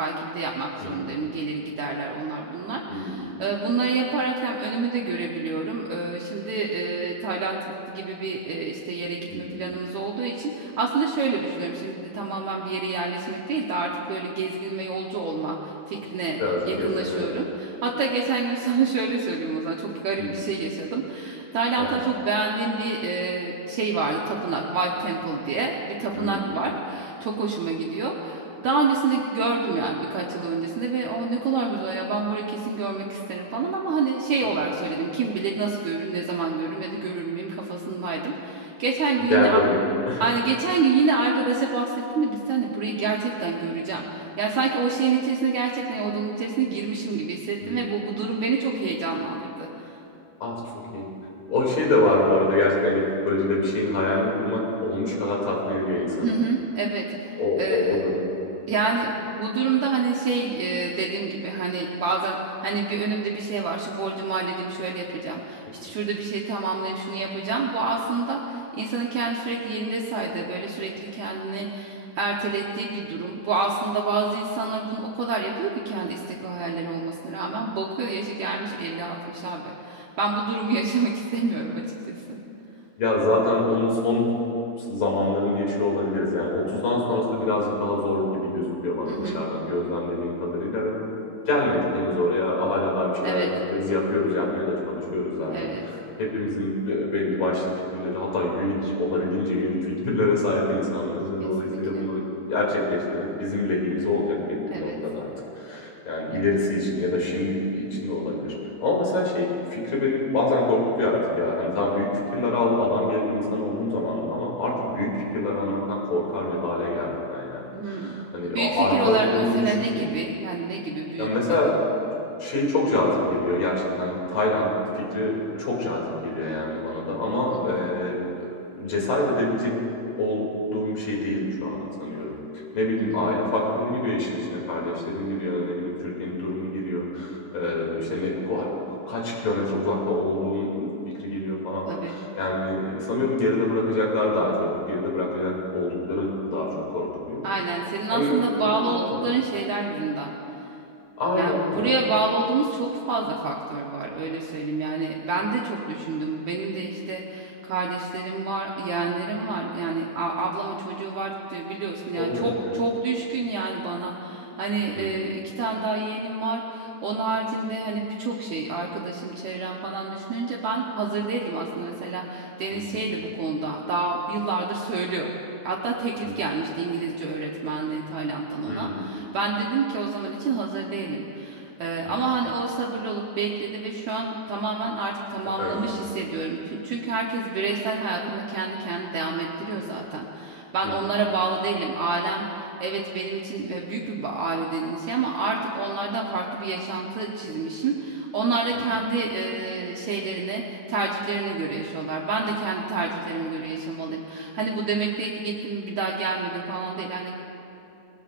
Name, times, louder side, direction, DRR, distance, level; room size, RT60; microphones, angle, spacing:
voice 1, 0.0-7.6 7.9-16.4 16.6-39.6 40.2-50.0 56.2-58.0 58.7-82.4 89.1-89.4 93.2-93.5 95.5-95.9 101.4-102.1 104.7-105.0 117.7-121.3 121.6-121.7 127.5-127.8 133.0-133.2 141.9-142.2 147.4-150.3 150.6-150.7 151.4-175.3 175.6-207.3, right 4 dB, 65° right, -1 dB, 1.9 m, -28 dB
voice 2, 2.9-3.3 9.3-9.5 16.4-17.3 20.2-20.3 21.8-21.9 26.1-26.5 34.4-34.5 39.3-40.2 47.6-47.8 50.4-50.5 50.9-51.1 51.5-56.3 57.4-58.3 83.0-84.3 84.8-90.9 91.5-95.5 95.8-97.6 97.9-102.2 102.5-105.3 105.6-108.5 108.8-120.1 121.2-121.7 122.4-124.7 124.9-128.5 128.8-129.7 130.2-132.3 132.7-140.9 141.2-147.4 148.1-149.2 151.2-151.9 162.2-162.8 165.0-165.1 172.7-173.0 176.2-176.3 178.7-179.1 182.1-182.2 185.6-185.9 190.8-190.9 198.7-198.8, left 2 dB, 65° left, -3 dB, 4.2 m, -25 dB
22.5 x 18.5 x 2.5 m, 2.8 s
omnidirectional pair, 4.2 m